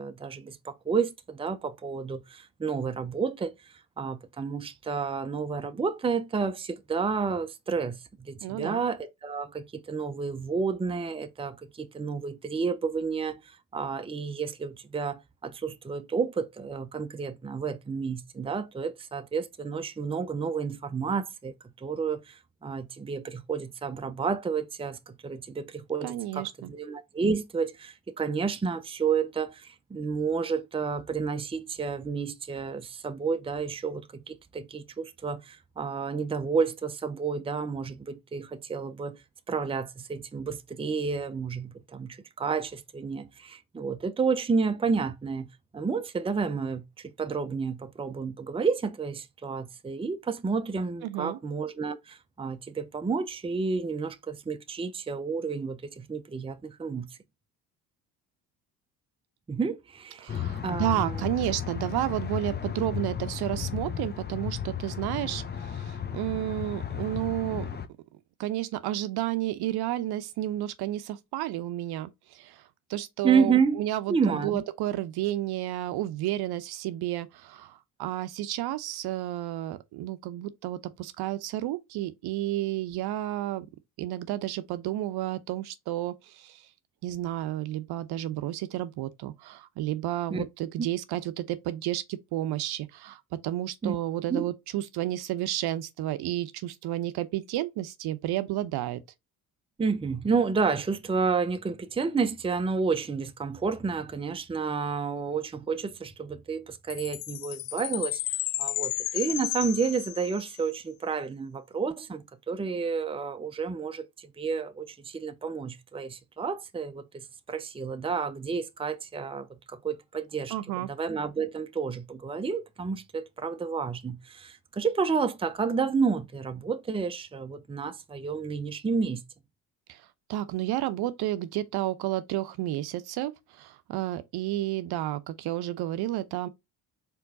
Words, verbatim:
даже беспокойство, да, по поводу новой работы, а, потому что новая работа- это всегда стресс для Ну да. тебя, это какие-то новые вводные, это какие-то новые требования. А, и если у тебя отсутствует опыт, э, конкретно в этом месте, да, то это, соответственно, очень много новой информации, которую, а, тебе приходится обрабатывать, а, с которой тебе приходится как-то Конечно. взаимодействовать. И, конечно, все это может, а, приносить, а, вместе с собой, да, еще вот какие-то такие чувства, а, недовольства собой, да. Может быть, ты хотела бы справляться с этим быстрее, может быть, там чуть качественнее. Вот. Это очень, э, понятные эмоции. Давай мы чуть подробнее попробуем поговорить о твоей ситуации и посмотрим, Мгм. как можно, а, тебе помочь и немножко смягчить, а, уровень вот этих неприятных эмоций. Мгм. А, Да, конечно, давай вот более подробно это все рассмотрим, потому что, ты знаешь, м, ну, конечно, ожидания и реальность немножко не совпали у меня. То, что у Мгм. меня вот было Понимаю. такое рвение, уверенность в себе, а сейчас, э, ну, как будто вот опускаются руки, и я иногда даже подумываю о том, что, не знаю, либо даже бросить работу, либо вот Мгм. где искать вот этой поддержки, помощи, потому что вот это Мгм. вот чувство несовершенства и чувство некомпетентности преобладает. Мгм. Ну да, чувство некомпетентности, оно очень дискомфортное. Конечно, очень хочется, чтобы ты поскорее от него избавилась. А, вот. И ты на самом деле задаешься очень правильным вопросом, который а, уже может тебе очень сильно помочь в твоей ситуации. Вот ты спросила, да, а где искать а, вот какой-то поддержки. Вот Ага. давай мы об этом тоже поговорим, потому что это правда важно. Скажи, пожалуйста, а как давно ты работаешь а, вот на своем нынешнем месте? Так, ну я работаю где-то около трех месяцев. Э, и да, как я уже говорила, это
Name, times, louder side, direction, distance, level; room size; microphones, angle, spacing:
voice 1, 0.0-39.2 39.5-45.5 45.7-57.1 59.5-61.2 73.2-73.8 74.1-74.6 90.3-90.5 93.8-94.0 94.3-94.5 99.8-129.2, right 5 dB, 10° right, 0.6 m, -30 dB
voice 2, 8.4-8.8 26.0-26.7 51.0-51.4 60.2-67.8 68.4-72.6 72.9-83.7 84.0-86.6 87.0-99.0 120.5-120.9 129.9-130.0 130.3-136.5, right 14 dB, 55° right, 0.8 m, -31 dB
ambience bridge, 60.3-67.9, left 8 dB, 20° left, 0.8 m, -34 dB
Chime, 106.9-110.6, left 17 dB, 70° left, 0.6 m, -33 dB
4.6 x 3.6 x 2.7 m
hypercardioid pair, 55°, 45 cm